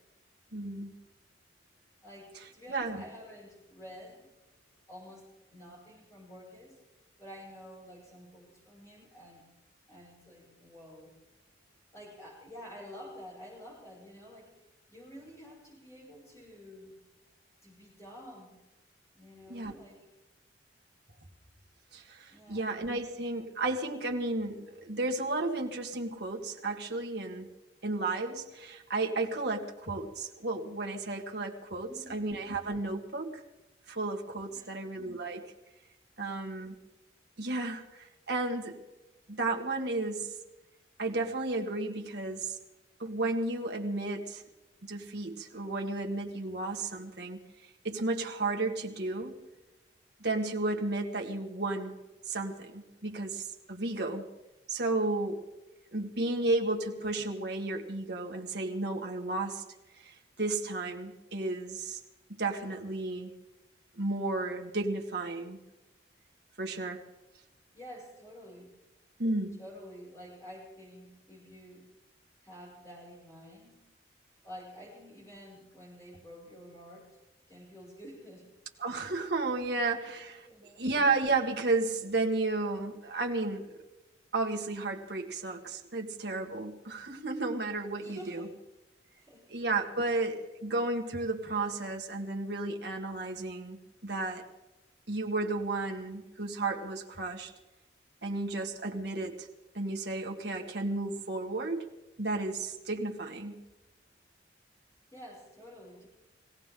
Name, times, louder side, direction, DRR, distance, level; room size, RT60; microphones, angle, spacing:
voice 1, 0.5-0.9 2.7-3.0 19.5-19.7 21.9-27.5 27.8-33.4 33.9-35.5 36.2-36.7 37.4-38.8 39.3-40.3 41.0-42.6 43.0-44.4 44.8-47.4 47.8-49.3 50.2-52.0 52.3-54.3 54.7-55.4 55.9-59.6 60.0-62.0 62.3-63.3 64.0-65.6 66.6-67.0 69.2-69.6 78.8-80.5 80.8-83.7 84.3-88.5 89.5-93.8 94.0-94.5 95.1-97.5 98.2-99.5 99.7-101.8 102.2-103.5, right 2 dB, 60° right, 2 dB, 1.9 m, -33 dB
voice 2, 2.0-4.3 4.9-5.2 5.5-6.8 7.2-9.5 9.9-11.2 11.9-14.5 14.9-16.9 17.6-18.6 19.1-20.1 22.3-22.8 31.9-32.3 34.5-35.0 36.3-36.7 67.7-68.7 69.6-71.9 72.4-73.8 74.4-77.1 77.5-78.5 79.7-80.2 80.5-80.8 88.0-88.6 89.2-89.5 105.1-106.1, equal, 15° left, -5 dB, 6.3 m, -50 dB
21.5 x 17.5 x 3.9 m, 1.0 s
head